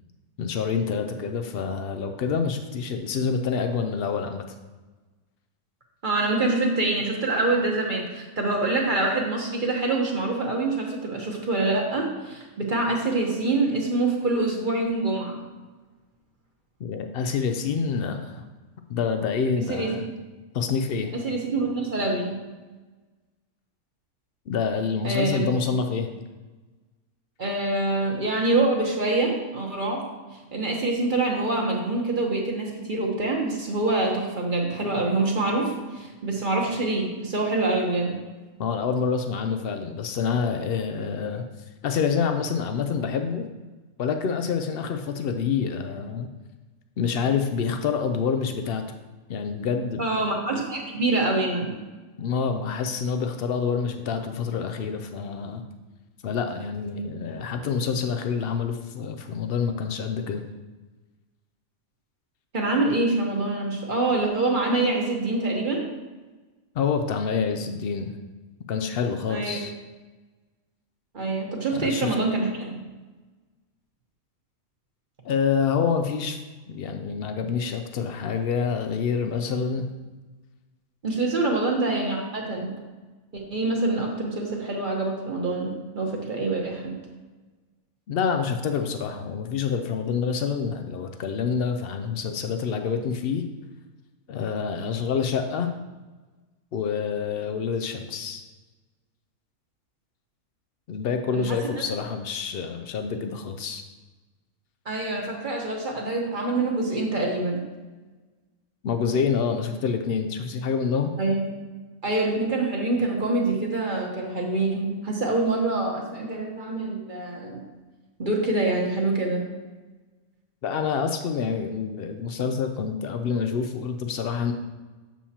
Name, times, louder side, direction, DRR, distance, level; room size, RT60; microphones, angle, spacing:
voice 1, 0.4-4.5 16.8-18.4 18.9-20.1 20.5-21.1 24.5-26.1 38.6-41.5 41.8-43.5 44.0-46.3 47.0-49.0 49.3-50.1 52.2-55.6 56.2-60.4 66.7-68.1 68.7-69.7 71.7-72.1 75.2-76.4 76.7-79.9 81.4-81.6 88.1-93.4 94.3-95.7 96.7-98.4 100.9-103.8 108.8-111.1 120.6-124.5, left 6 dB, 90° left, 6 dB, 0.5 m, -27 dB
voice 2, 6.0-15.4 19.7-19.9 21.1-22.4 25.0-25.5 27.4-30.0 30.5-38.2 50.0-51.7 62.5-65.8 69.3-69.6 71.1-72.8 81.0-82.7 83.3-87.0 101.3-101.8 104.8-107.7 111.2-111.4 112.0-117.6 118.2-119.5, right 2 dB, 40° right, 0 dB, 1.0 m, -25 dB
7.2 x 7.1 x 2.8 m, 1.2 s
omnidirectional pair, 1.5 m